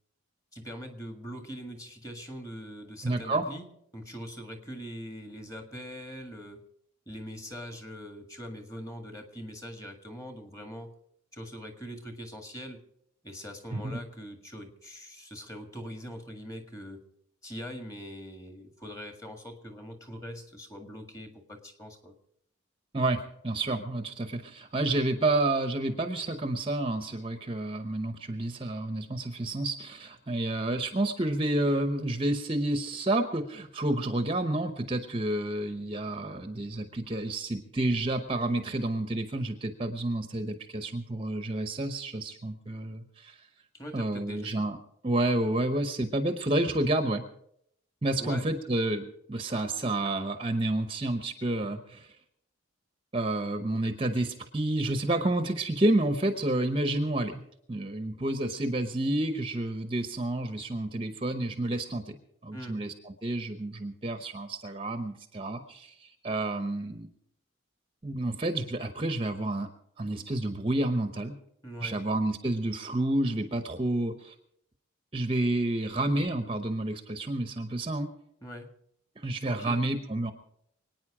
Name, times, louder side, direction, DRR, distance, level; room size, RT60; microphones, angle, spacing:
voice 1, 0.5-6.6 7.1-10.9 11.3-12.8 13.2-17.0 17.4-22.2 43.7-44.7 48.2-48.4 62.5-62.9 71.6-72.0 78.4-78.7 79.5-79.8, equal, 15° left, 5 dB, 1.7 m, -42 dB
voice 2, 3.0-3.4 13.7-14.0 22.9-43.3 43.9-44.8 45.0-47.2 48.0-52.1 53.1-57.4 57.7-62.2 62.4-62.9 63.2-67.1 68.0-69.7 70.0-71.4 71.8-74.3 75.1-78.1 79.2-80.3, right 1 dB, 25° right, 8 dB, 0.8 m, -29 dB
25.0 x 9.4 x 4.9 m, 0.73 s
head